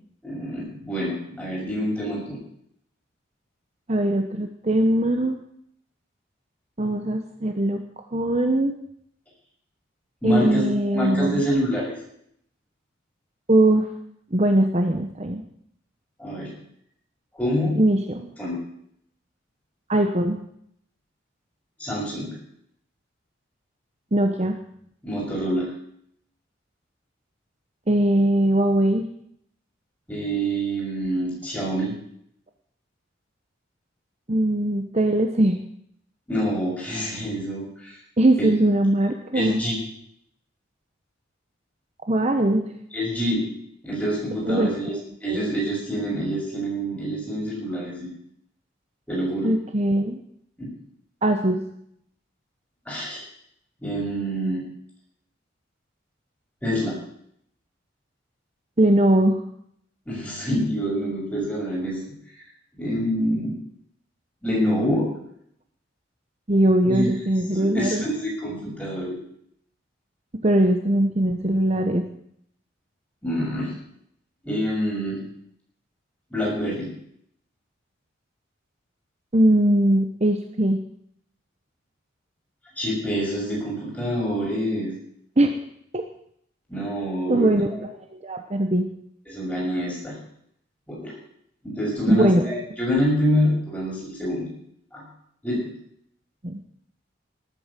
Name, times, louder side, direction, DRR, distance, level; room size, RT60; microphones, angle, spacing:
voice 1, 0.2-2.4 10.2-11.9 16.2-16.5 17.3-17.8 18.4-18.6 21.8-22.4 25.0-25.7 30.1-31.9 36.3-38.0 38.4-38.5 39.3-39.8 42.9-43.5 43.8-44.9 45.2-48.1 49.1-49.6 50.6-50.7 52.9-53.2 53.8-54.6 56.6-57.0 60.0-62.0 62.8-63.5 64.4-65.0 66.8-67.1 67.5-69.1 73.2-73.7 74.4-75.2 76.3-76.9 82.8-84.9 86.7-87.8 89.3-90.2 90.9-91.1 91.6-94.5 94.9-95.0 95.4-95.6, equal, 10° left, -4 dB, 6.7 m, -26 dB
voice 2, 3.9-5.4 6.8-7.8 8.1-8.7 10.2-11.4 13.5-13.9 14.3-15.4 17.8-18.3 19.9-20.4 24.1-24.6 27.9-29.0 34.3-35.6 38.2-39.6 42.1-42.7 44.5-45.0 45.3-45.5 49.4-50.2 51.2-51.6 58.8-59.4 66.5-68.1 70.4-72.0 79.3-80.8 85.4-85.6 85.9-86.0 87.3-87.7 88.2-88.9 92.1-92.5 96.4-96.6, right 1 dB, 35° right, 5 dB, 1.0 m, -20 dB
19.0 x 8.9 x 7.4 m, 0.70 s
head